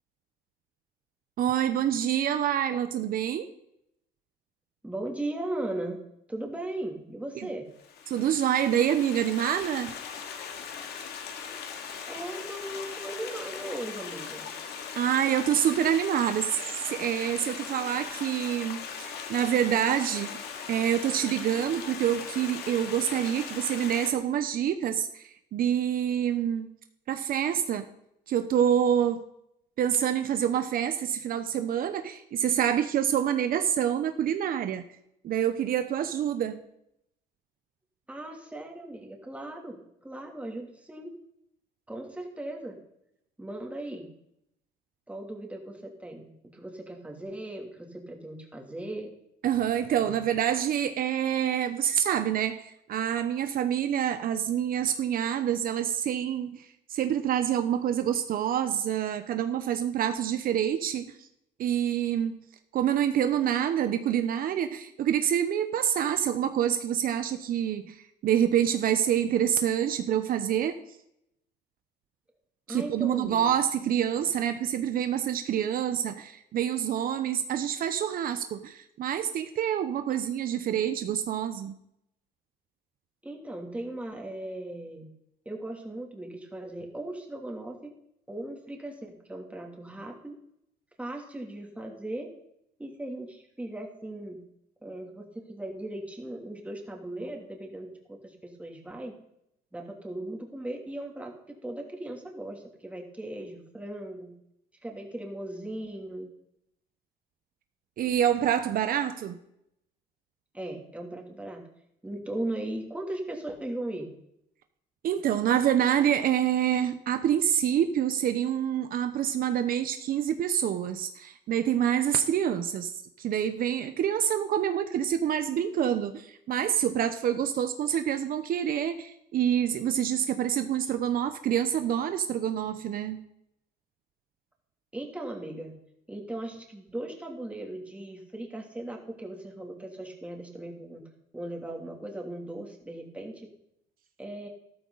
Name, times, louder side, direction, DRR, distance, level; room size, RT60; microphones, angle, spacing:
voice 1, 1.4-3.5 7.4-7.5 8.1-9.9 15.0-26.7 27.1-27.9 28.3-29.2 29.8-34.8 35.2-36.6 49.4-61.3 61.6-62.4 62.7-70.8 72.7-81.7 108.0-109.4 115.0-122.9 123.2-133.2, right 9 dB, 60° right, 9 dB, 0.9 m, -27 dB
voice 2, 4.8-6.0 6.3-7.7 12.1-14.5 38.1-41.1 41.9-42.8 43.4-44.1 45.1-49.1 72.7-73.5 80.1-80.2 83.2-85.1 85.4-87.9 88.3-90.4 91.0-92.3 92.8-94.4 94.8-99.1 99.7-104.3 104.8-106.3 110.5-111.7 112.0-114.1 134.9-135.7 136.1-141.0 141.3-143.5 144.2-144.5, right 1 dB, 10° right, 1 dB, 2.9 m, -38 dB
Stream, 7.8-24.1, left 7 dB, 70° left, 2.4 m, -39 dB
13.5 x 13.5 x 4.1 m, 0.78 s
cardioid pair, 110°, 17 cm